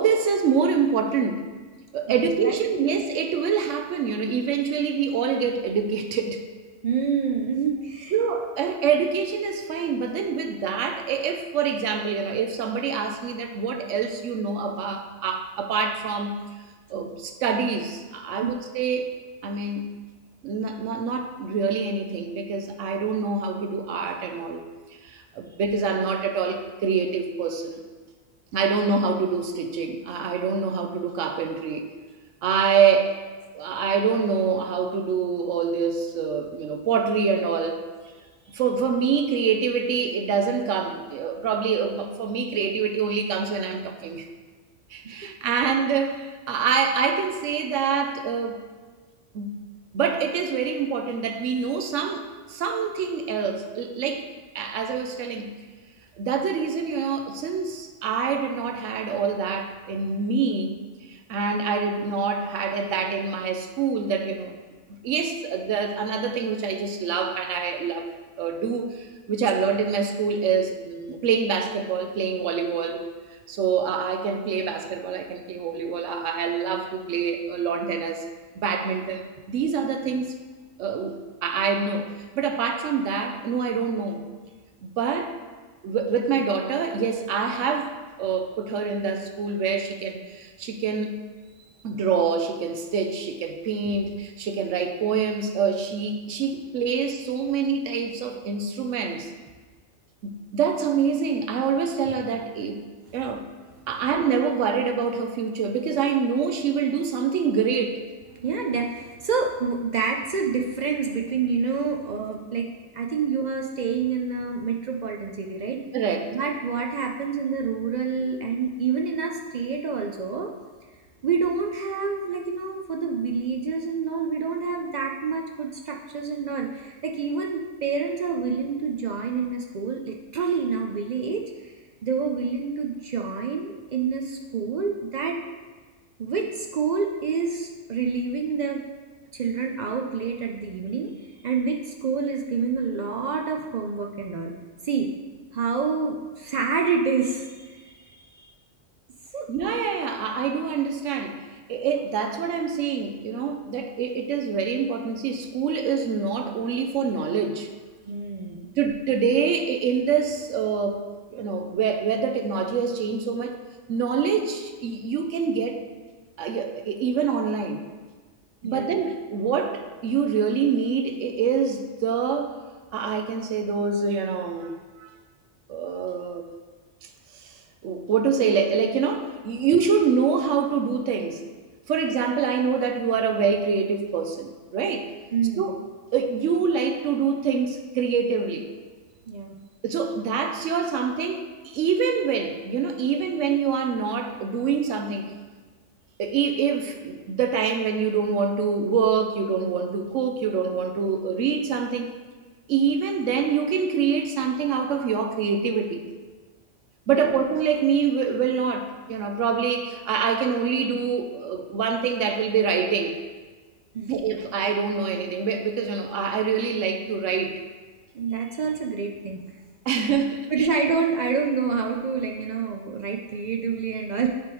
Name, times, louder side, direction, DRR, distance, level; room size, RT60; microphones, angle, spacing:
voice 1, 0.0-1.5 1.9-6.4 8.1-16.4 16.9-19.1 19.4-19.9 20.4-27.8 28.5-31.9 32.4-33.2 33.5-37.8 38.5-44.3 44.9-48.6 49.3-49.6 49.9-54.3 54.5-55.5 56.2-60.8 61.1-64.5 64.9-68.1 68.4-73.0 73.5-78.2 78.5-80.4 80.8-82.1 82.4-84.2 85.0-85.3 85.8-87.9 88.2-91.2 91.8-99.3 100.2-102.8 103.1-103.4 103.9-108.0 115.9-116.3 149.5-151.4 151.7-157.7 158.8-161.0 161.3-163.6 163.9-165.8 166.4-167.8 168.6-172.5 172.9-175.1 175.7-176.5 177.0-177.5 177.8-181.4 181.9-185.1 185.6-185.8 186.1-188.7 189.8-195.3 196.2-202.1 202.7-206.0 207.1-213.2 214.1-217.6 219.9-220.7, right 6 dB, 90° right, 6 dB, 1.0 m, -25 dB
voice 2, 2.1-2.9 6.8-8.1 18.4-18.6 38.5-38.6 108.4-115.8 116.3-120.5 121.2-131.7 132.0-135.4 136.2-138.8 139.3-141.1 141.4-144.5 144.8-145.1 145.5-148.5 149.3-149.5 158.1-158.7 168.6-169.0 185.3-185.7 189.3-189.6 207.1-207.3 213.9-214.1 218.1-219.4 220.5-224.3, right 5 dB, 60° right, 1 dB, 0.4 m, -27 dB
9.8 x 3.5 x 3.0 m, 1.3 s
omnidirectional pair, 1.2 m